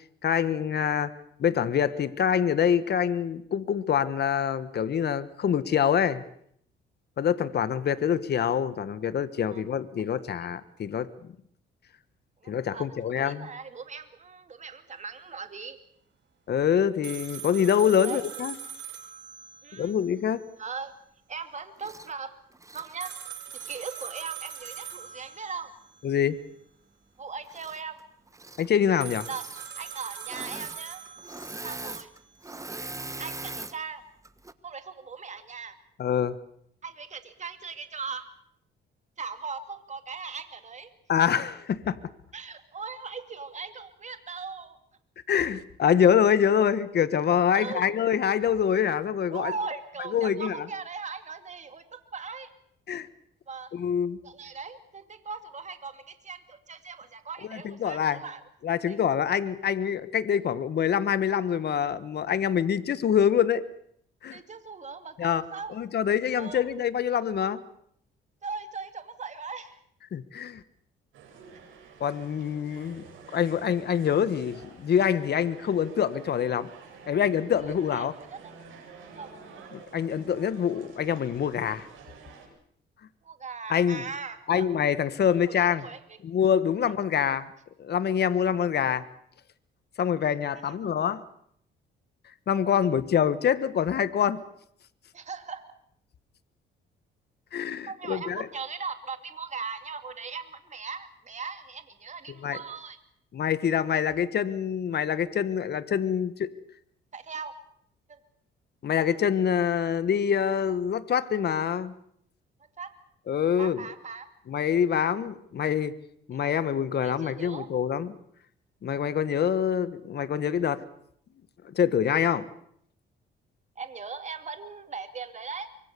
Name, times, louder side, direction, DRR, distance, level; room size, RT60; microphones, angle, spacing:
voice 1, 0.2-1.1 1.4-6.2 7.2-11.1 12.5-13.5 16.5-18.5 19.7-20.4 26.0-26.4 28.6-29.3 36.0-36.4 41.1-42.0 45.3-49.5 50.1-50.7 52.9-53.1 53.7-54.2 57.6-58.2 58.6-63.6 64.2-64.4 65.2-65.4 65.7-67.6 70.1-70.6 72.0-73.0 73.3-76.7 77.1-78.1 79.7-81.9 83.7-84.0 84.5-85.8 86.2-87.5 87.8-89.1 90.0-91.2 92.5-94.4 97.5-98.5 102.4-102.6 103.3-106.5 108.8-111.9 113.3-113.8 114.5-115.9 116.3-118.2 118.8-120.8 121.7-122.5, left 8 dB, 55° left, 14 dB, 1.4 m, -25 dB
voice 2, 12.4-15.8 18.0-18.2 19.6-19.9 20.6-20.9 21.3-22.3 22.7-23.1 23.5-25.7 27.2-28.0 29.3-29.4 29.8-31.0 31.6-32.1 33.2-34.0 34.6-35.8 36.8-38.3 39.2-40.9 42.3-44.8 47.5-47.9 49.3-52.5 53.5-53.7 54.2-59.0 64.3-65.8 66.4-66.7 68.4-69.8 77.6-78.5 79.2-79.3 83.2-84.7 85.3-86.2 90.7-90.8 95.1-95.7 97.9-103.0 107.1-107.5 108.1-108.2 112.8-112.9 113.6-114.3 116.3-116.5 117.0-117.7 123.8-125.7, right 5 dB, 35° right, 8 dB, 2.7 m, -39 dB
sound 1, 17.0-20.1 20.4-20.5 23.0-26.0 29.0-32.0, right 8 dB, 65° right, 4.2 m, -41 dB
Engine / Mechanisms, 21.8-22.1 22.5-23.9 24.6-24.8 27.4-28.0 28.3-28.7 29.2-29.7 30.2-30.8 31.0-33.8 34.2-34.5, right 2 dB, 15° right, 1.3 m, -41 dB
sound 2, 71.1-82.5, right 5 dB, 80° right, 7.6 m, -49 dB
24.5 x 24.0 x 6.9 m, 0.68 s
cardioid pair, 90°, 20 cm